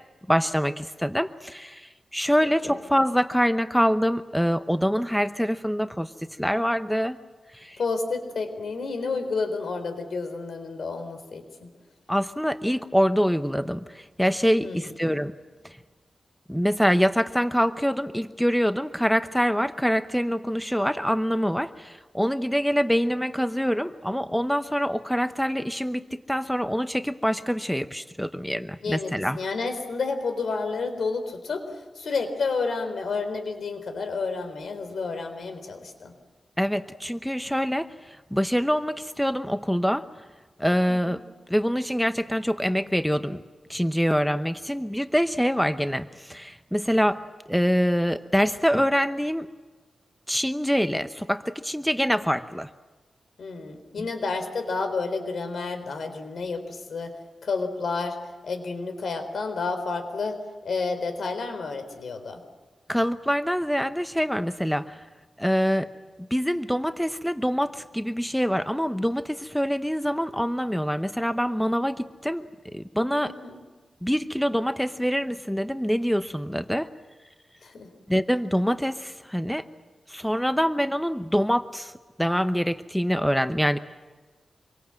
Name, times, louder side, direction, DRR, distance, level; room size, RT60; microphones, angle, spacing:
voice 1, 0.3-6.1 6.4-7.2 7.5-7.8 12.1-15.3 15.6-15.8 16.5-29.4 36.6-40.0 40.6-41.2 41.5-43.4 43.7-47.2 47.5-49.5 50.3-52.7 54.0-54.1 62.9-65.0 65.4-65.9 66.3-73.3 74.0-76.9 78.1-79.7 80.1-81.9 82.2-83.8, equal, ahead, 10 dB, 0.9 m, -25 dB
voice 2, 7.8-11.7 14.6-14.9 28.8-36.1 40.9-41.2 53.4-58.2 58.4-62.4 73.2-73.6 77.6-77.9, left 4 dB, 75° left, 8 dB, 4.0 m, -30 dB
26.5 x 23.5 x 7.7 m, 1.3 s
wide cardioid pair, 100°, 0 cm